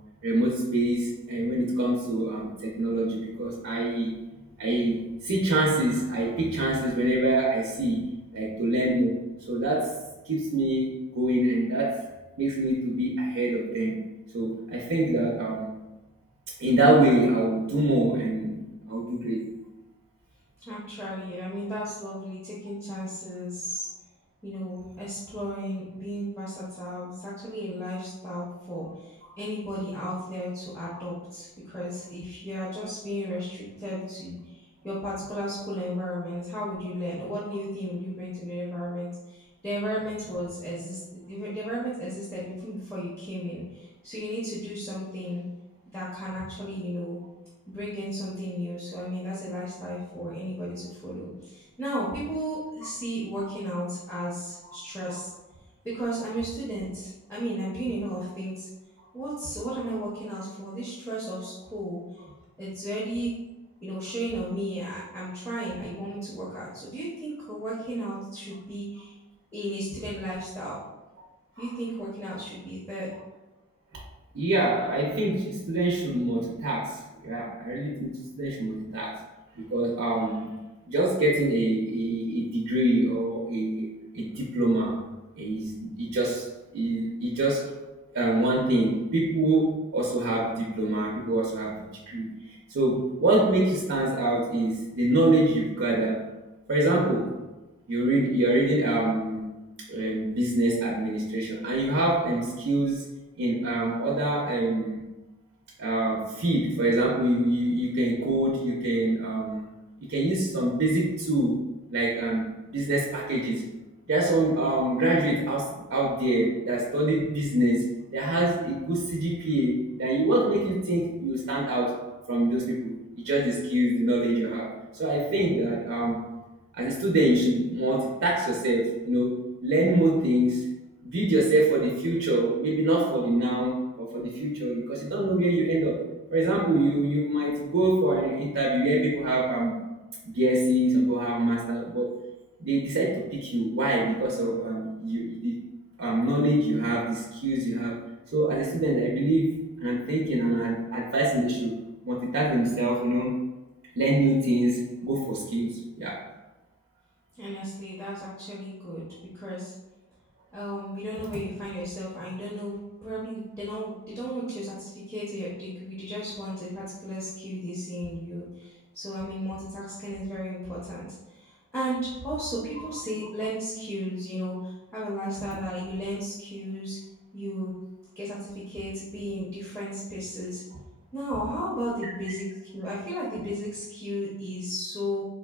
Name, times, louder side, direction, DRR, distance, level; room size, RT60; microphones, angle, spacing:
voice 1, 0.2-4.2 4.6-8.0 8.3-9.2 9.5-12.1 12.4-14.0 14.3-15.7 16.6-18.6 18.9-19.5 71.6-71.7 74.3-79.2 79.6-80.5 80.9-83.9 84.1-85.0 85.4-87.8 88.1-92.3 92.7-96.2 96.7-97.3 97.9-99.5 99.9-103.1 103.4-105.0 105.8-109.7 110.1-111.6 111.9-113.6 114.1-124.7 125.0-126.3 126.7-130.7 131.1-136.0 136.3-139.8 140.3-142.1 142.6-145.5 146.0-147.9 148.3-153.4 154.0-156.3 182.0-182.1, right 1 dB, 55° right, -3 dB, 0.5 m, -25 dB
voice 2, 20.7-23.9 24.4-45.4 45.9-47.2 47.7-55.3 55.8-58.7 59.1-62.2 62.6-63.4 63.8-69.2 69.5-70.8 71.6-73.1 157.4-159.0 159.3-159.7 160.5-162.7 163.0-177.0 177.3-177.7 178.2-180.6 181.1-182.5 182.7-185.2, equal, 10° left, -9 dB, 0.6 m, -34 dB
3.9 x 2.6 x 2.2 m, 1.0 s
head